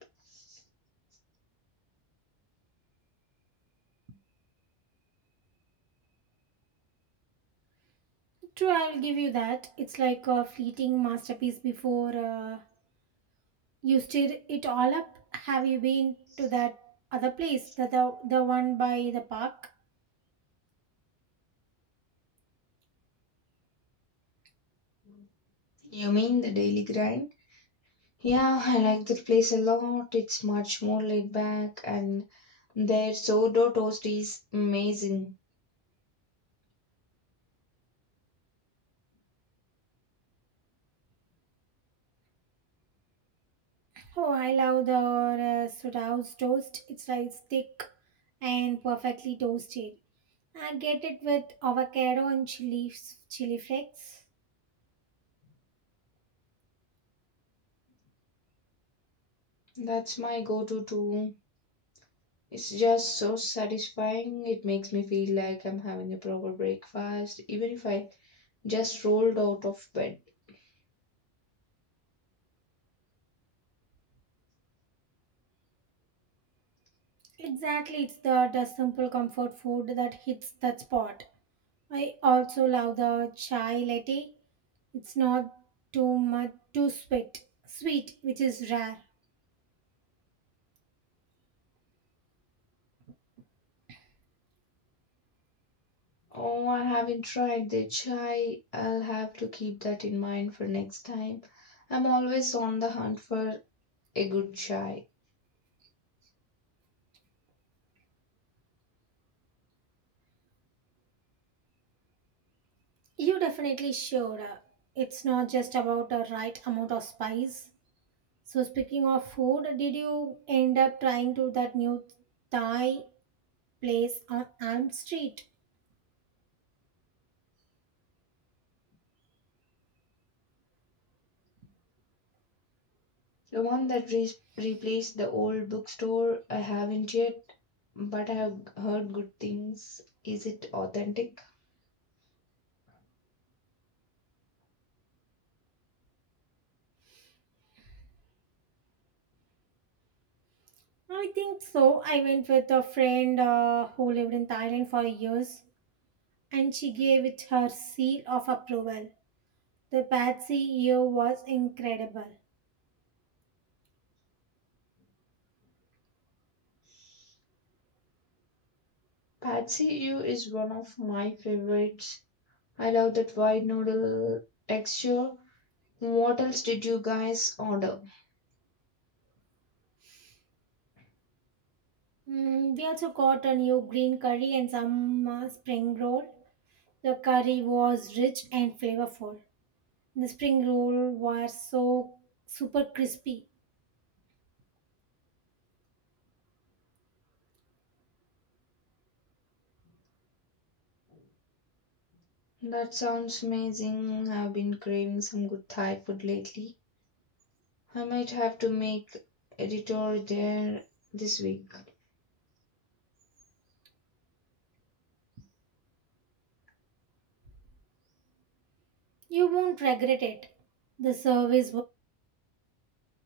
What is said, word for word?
True, I'll give you that. It's like a fleeting masterpiece before uh, you stir it all up. Have you been to that other place, the the, the one by the park? You mean the daily grind? Yeah, I like that place a lot. It's much more laid back and their sourdough toast is amazing. Oh, I love the uh, Soda's toast. It's like thick and perfectly toasted. I get it with avocado and chili chili flakes. That's my go-to too. It's just so satisfying. It makes me feel like I'm having a proper breakfast, even if I just rolled out of bed. Exactly, it's the, the simple comfort food that hits that spot. I also love the chai latte. It's not too much too sweet, sweet, which is rare. Oh, I haven't tried the chai. I'll have to keep that in mind for next time. I'm always on the hunt for a good chai. You definitely should. Uh, It's not just about the right amount of spice. So speaking of food, did you end up trying to that new Thai place on Elm Street? The one that re- replaced the old bookstore, I haven't yet, but I have heard good things. Is it authentic? I think so. I went with a friend uh, who lived in Thailand for years and she gave it her seal of approval. The Patsy year was incredible. Patsy Ew is one of my favorites. I love that white noodle texture. What else did you guys order? Mm, we also got a new green curry and some uh, spring roll. The curry was rich and flavorful. The spring roll was so super crispy. That sounds amazing. I've been craving some good Thai food lately. I might have to make a detour there this week. You won't regret it. The service was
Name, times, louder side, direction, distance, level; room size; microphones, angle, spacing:
voice 1, 8.6-12.6 13.8-16.8 17.1-19.6 44.2-46.7 47.0-47.9 48.4-49.9 50.5-54.2 77.4-81.3 81.9-84.3 85.2-85.5 85.9-87.3 87.7-89.0 93.9-94.0 113.2-114.6 115.0-117.6 118.5-122.0 122.5-123.1 123.8-125.3 151.1-155.6 156.5-159.1 159.9-162.3 182.3-186.4 187.0-189.4 190.2-192.1 192.5-193.4 219.3-220.5 221.0-221.8, right 7 dB, 65° right, 0.8 m, -28 dB
voice 2, 25.9-27.3 28.2-32.4 32.7-35.3 59.8-61.3 62.5-68.1 68.6-70.2 96.3-103.6 104.1-105.0 133.5-137.4 138.0-141.3 167.0-167.1 169.4-172.2 172.8-174.4 174.7-175.4 176.0-178.2 202.6-206.7 207.9-209.0 209.6-210.8 211.1-211.8, left 3 dB, 45° left, 0.5 m, -29 dB
2.2 x 2.1 x 2.8 m
omnidirectional pair, 1.2 m